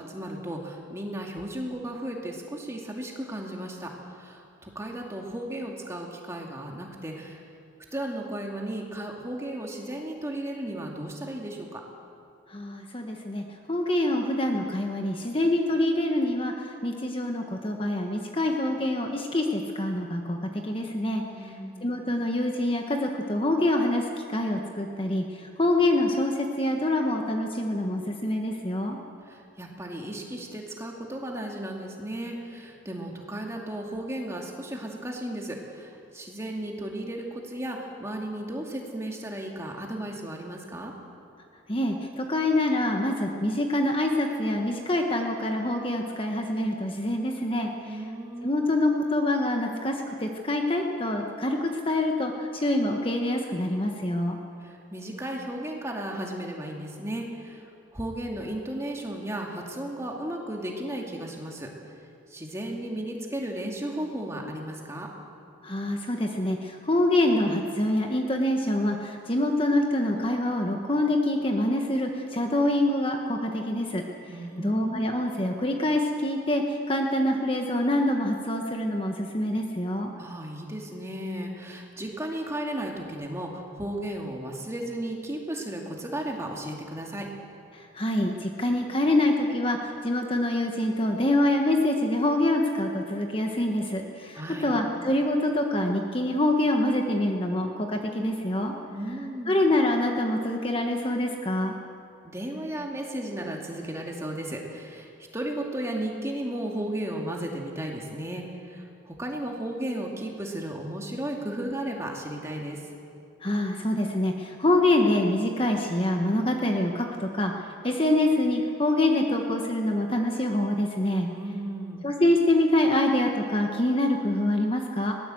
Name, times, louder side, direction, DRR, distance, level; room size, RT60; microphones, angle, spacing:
voice 1, 0.0-7.4 7.9-11.8 21.4-21.9 29.3-40.9 47.8-48.5 54.6-57.7 57.9-61.7 62.3-65.1 74.3-75.1 80.2-87.3 94.3-94.7 98.9-99.6 102.2-105.1 105.3-112.8 121.2-122.0, right 1 dB, 15° right, 0 dB, 2.3 m, -34 dB
voice 2, 12.5-21.2 21.8-29.0 41.7-47.7 48.4-54.4 65.6-74.0 74.6-80.1 87.9-98.7 99.5-101.7 113.4-117.5 117.8-121.3 122.0-125.1, left 1 dB, 25° left, 2 dB, 1.3 m, -25 dB
21.0 x 18.0 x 7.8 m, 2.5 s
head